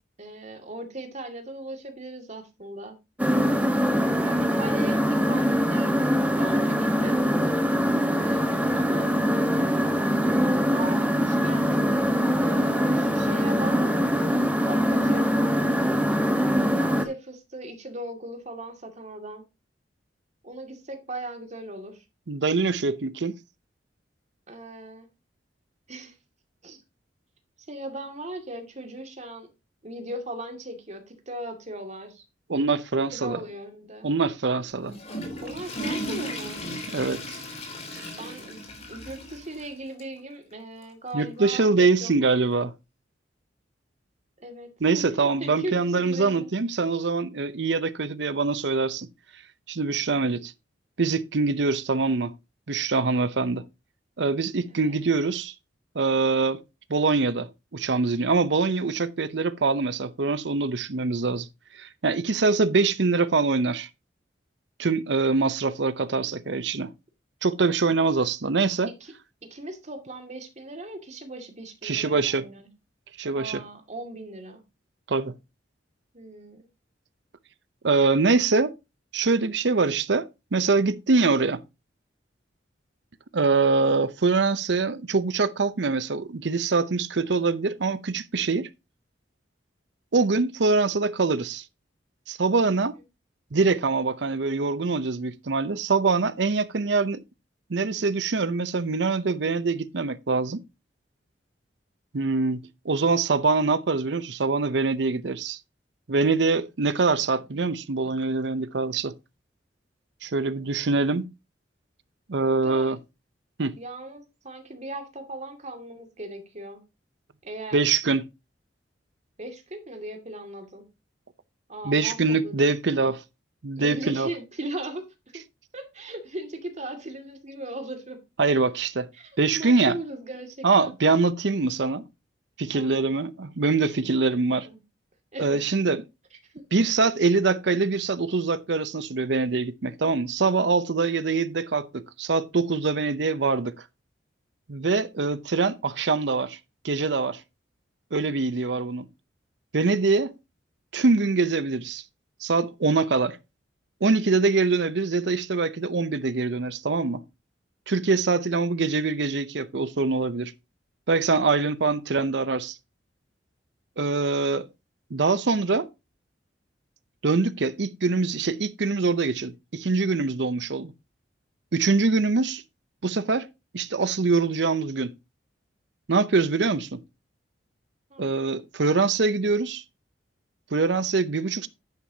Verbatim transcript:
Eee, Orta İtalya'dan ulaşabiliriz aslında. İtalya'ya kıyılarını ziyaret daha önce gitmedim. Eee, alışverişlerinde meşhur şeylerden bahsedeceğim. Antep fıstığı içi dolgulu falan satan adam. Ona gitsek bayağı güzel olur. Danilo Şef mi kim? Eee, Şey adam var ya, çocuğu şu an video falan çekiyor. TikTok'a atıyorlar. Onlar Kilo Fransa'da. oluyor önünde. Onlar Fransa'da. Onlar Fransa'da mı? Evet. Ben yurt dışı ile ilgili bilgim eee, Yurt galiba dışı değilsin yok. galiba. Evet. Neyse tamam ben Yurt dışı planlarımızı değilim. anlatayım. Sen o zaman e, iyi ya da kötü diye bana söylersin. Şimdi Büşra Mecit. Biz ilk gün gidiyoruz tamam mı? Büşra hanımefendi. Ee, biz ilk gün gidiyoruz. Ee, Bolonya'da uçağımız iniyor. Ama Bolonya uçak biletleri pahalı mesela. Fransa onu da düşünmemiz lazım. Yani ikisi arasında beş bin lira falan oynar. Tüm e, masrafları katarsak her içine. Çok da bir şey oynamaz aslında. Neyse. İki, ikimiz toplam beş bin lira, kişi başı beş bin Kişi lira mı başı. oynar? Kişi başı. Aa, on bin lira. Tabii. Hmm. Ee, neyse. Şöyle bir şey var işte. Mesela gittin ya oraya. Ee, Floransa'ya çok uçak kalkmıyor mesela. Gidiş saatimiz kötü olabilir ama küçük bir şehir. O gün Floransa'da kalırız. Sabahına direkt ama bak hani böyle yorgun olacağız büyük ihtimalle. Sabahına en yakın yer ne- neresi diye düşünüyorum. Mesela Milano'da Venedik'e gitmemek lazım. Hmm, O zaman sabahına ne yaparız biliyor musun? Sabahına Venedik'e gideriz. Venedik'e ne kadar saat biliyor musun? Bologna ile Venedik arası. Şöyle bir düşünelim. Ee, Ya hı, yalnız sanki bir hafta falan kalmamız gerekiyor. Eğer beş gün. beş gün mü diye planladın? Aa, beş günlük mahvoluruz. dev pilav. Dev pilav. Önceki pilav. Önceki tatilimiz gibi olur. Hayır bak işte. beş gün ya. Mahvoluruz gerçekten. Ama bir anlatayım mı sana fikirlerimi? Benim de fikirlerim var. Ee, Evet. şimdi bir saat elli dakika ile bir saat otuz dakika arasında sürüyor Venedik'e gitmek tamam mı? Sabah altıda ya da yedide kalktık. Saat dokuzda Venedik'e vardık. Ve e, tren akşam da var. Gece de var. Öyle bir iyiliği var bunun. Venedik'e tüm gün gezebiliriz. Saat ona kadar. on ikide de geri dönebiliriz ya da işte belki de on birde geri döneriz tamam mı? Türkiye saatiyle ama bu gece bir gece iki yapıyor. O sorun olabilir. Belki sen aileni falan trende ararsın. Ee, Daha sonra döndük ya ilk günümüz şey ilk günümüz orada geçirdik. İkinci günümüz dolmuş oldu. Üçüncü günümüz bu sefer işte asıl yorulacağımız gün. Ne yapıyoruz biliyor musun? Ee, Floransa'ya gidiyoruz. Floransa'ya bir buçuk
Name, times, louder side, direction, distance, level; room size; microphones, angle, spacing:
voice 1, 0.2-3.0 4.2-7.3 8.1-9.2 10.7-11.7 12.4-15.6 16.8-19.4 20.4-22.0 24.5-25.1 25.9-26.2 26.6-26.8 27.7-29.5 29.8-32.3 33.1-34.1 35.4-36.6 38.2-38.6 38.9-42.1 44.4-46.5 54.6-55.0 68.9-69.1 69.4-72.7 73.4-74.6 76.1-76.7 112.4-112.9 113.8-116.8 117.4-117.8 119.4-120.8 121.7-122.7 123.8-125.0 125.3-125.4 125.7-128.2 129.1-131.0 132.7-133.1 134.1-134.8 135.3-135.6 178.1-178.6, right 1 dB, 40° right, 2.3 m, -38 dB
sound 1, 3.2-17.1, equal, 10° right, 1.3 m, -23 dB
voice 2, 22.3-23.4 32.5-33.4 34.0-34.9 36.9-37.4 37.9-38.1 41.1-42.7 44.8-49.1 49.7-50.5 51.0-52.3 52.7-53.6 54.2-55.5 55.9-56.6 56.9-61.5 61.7-63.9 64.8-66.9 67.4-68.9 71.8-72.4 73.2-73.6 75.1-75.4 77.8-78.7 79.1-81.6 83.3-88.7 90.1-91.6 92.3-93.0 93.5-97.2 97.7-100.6 102.1-105.6 106.1-109.2 110.2-111.3 112.3-113.0 113.6-113.8 117.7-118.3 121.8-123.2 123.6-124.3 128.4-129.1 129.4-130.0 130.6-132.0 132.6-134.7 135.4-136.0 136.7-143.7 144.7-146.6 146.8-147.4 148.1-149.1 149.7-150.3 150.9-152.0 152.4-153.4 154.0-157.2 157.9-160.5 161.1-162.8 164.0-164.7 165.1-165.9 167.2-170.9 171.7-172.6 173.0-173.5 173.7-175.1 176.1-177.0 178.2-179.8 180.7-181.7, right 4 dB, 70° right, 0.7 m, -24 dB
Water / Toilet flush, 34.7-39.7 40.0-40.1 40.8-40.9 42.2-42.3, equal, 35° left, 3.4 m, -35 dB
10.0 x 9.3 x 2.8 m
head